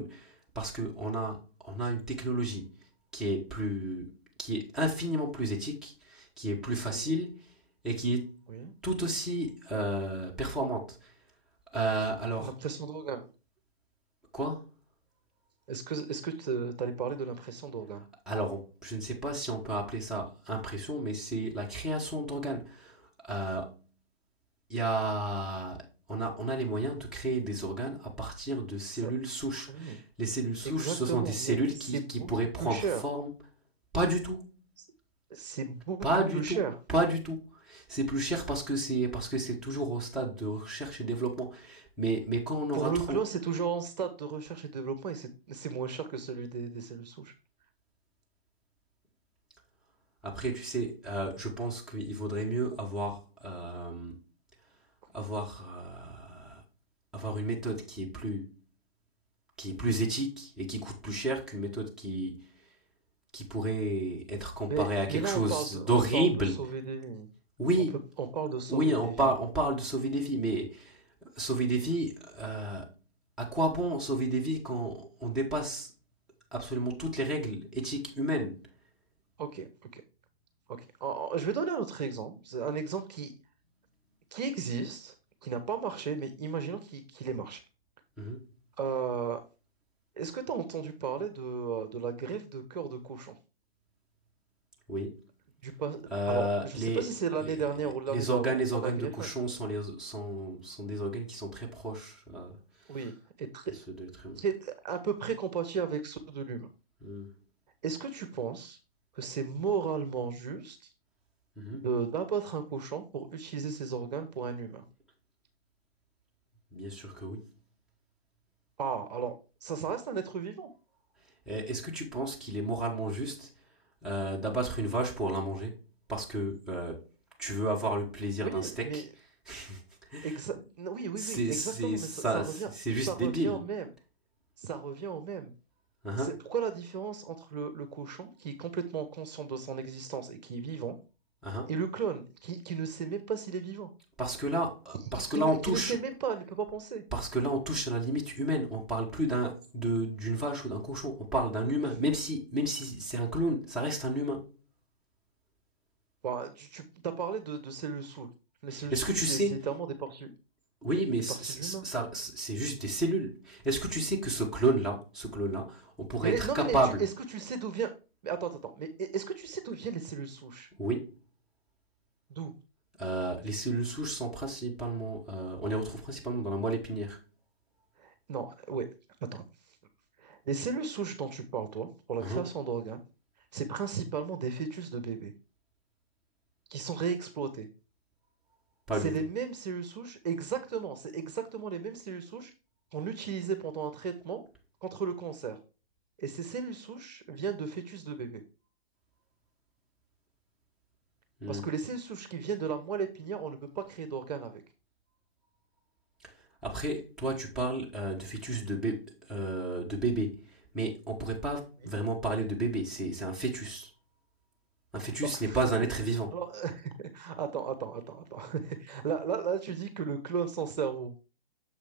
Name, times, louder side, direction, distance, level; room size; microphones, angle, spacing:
voice 1, 0.0-2.8 3.1-4.1 4.4-7.5 7.8-8.4 8.8-11.1 11.7-12.5 14.3-14.7 18.3-23.8 24.7-33.3 33.9-34.4 36.0-36.6 36.9-43.2 50.2-54.2 55.1-56.6 57.1-58.5 59.6-62.5 63.3-66.6 67.6-67.9 68.7-71.0 71.4-72.9 73.4-75.9 76.5-78.7 88.2-88.5 94.9-95.2 96.1-97.0 97.4-97.6 98.1-102.6 103.0-103.1 104.0-104.4 107.0-107.3 111.6-111.9 116.7-117.5 121.5-123.5 124.0-125.8 126.1-127.0 127.4-129.0 129.5-129.8 130.1-130.4 131.2-133.6 136.0-136.4 141.4-141.7 144.2-145.9 147.1-154.5 158.7-159.6 160.8-167.0 170.8-171.1 173.0-177.2 182.2-182.4 188.9-189.1 201.4-201.7 206.6-213.9 214.9-216.4, right 2 dB, ahead, 1.2 m, -32 dB
voice 2, 6.9-7.2 8.5-8.7 12.4-13.3 15.7-18.0 29.0-29.1 29.7-30.0 30.8-31.6 31.9-32.3 32.6-33.0 35.3-36.1 36.3-36.7 42.7-47.3 64.7-65.8 66.1-66.3 66.6-67.3 68.2-69.3 79.4-79.7 79.9-80.0 81.0-83.3 84.3-85.1 85.4-87.6 88.8-89.4 90.2-93.3 95.6-99.3 102.9-103.7 104.4-106.7 107.8-108.8 109.1-110.8 111.7-114.8 118.8-119.3 119.6-120.7 128.4-129.0 130.2-132.7 133.1-133.9 134.6-135.5 136.2-141.0 141.7-143.9 145.1-147.0 156.2-158.3 158.6-160.3 161.5-161.9 166.2-167.9 168.2-170.7 172.3-172.5 178.0-178.9 179.3-179.4 180.2-183.0 183.5-185.3 186.7-187.7 189.0-192.5 192.9-194.4 194.8-195.6 196.2-198.4 201.5-204.6 211.8-211.9 215.3-215.6 216.3-221.1, right 6 dB, 45° right, 0.9 m, -35 dB
6.9 x 5.0 x 3.6 m
hypercardioid pair, 145°, 30 cm